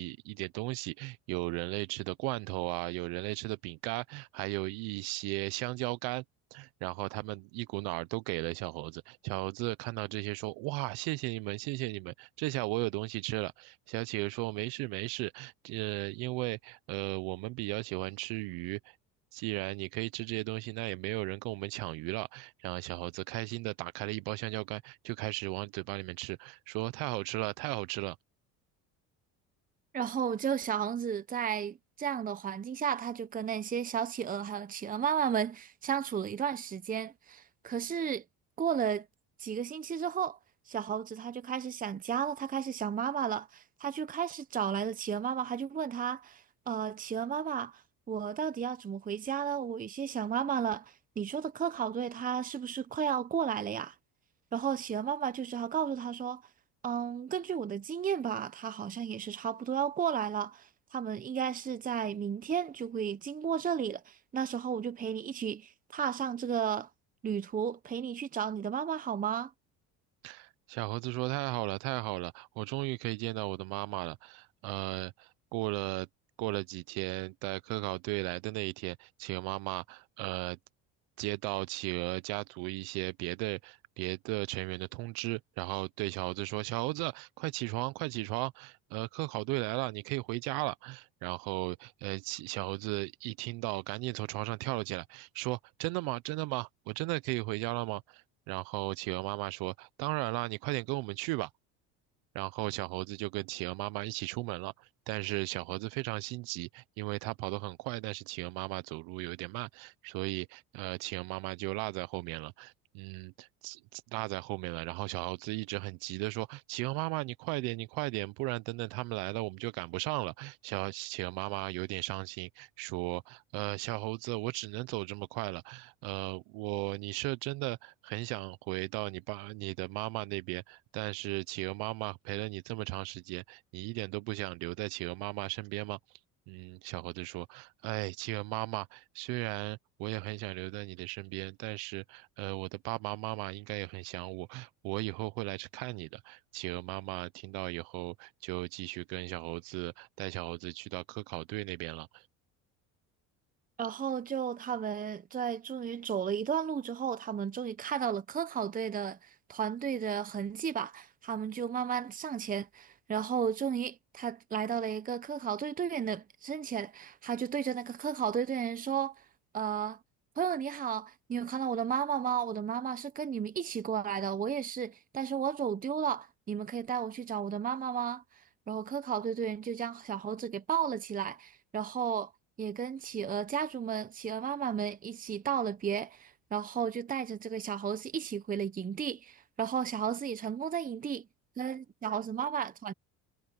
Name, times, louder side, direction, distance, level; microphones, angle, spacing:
voice 1, 0.0-6.2 6.5-18.9 19.3-28.2 70.2-76.1 76.4-80.6 81.2-101.5 102.3-136.0 136.5-152.2, right 23 dB, 80° right, 0.9 m, -36 dB
voice 2, 29.9-38.2 38.6-39.1 39.4-40.4 40.7-47.8 48.1-53.9 54.5-56.4 56.8-66.9 67.2-69.5 153.8-169.2 169.5-170.0 170.4-178.2 178.7-182.3 182.6-191.3 191.6-192.9, right 8 dB, 25° right, 0.8 m, -33 dB
cardioid pair, 115°, 36 cm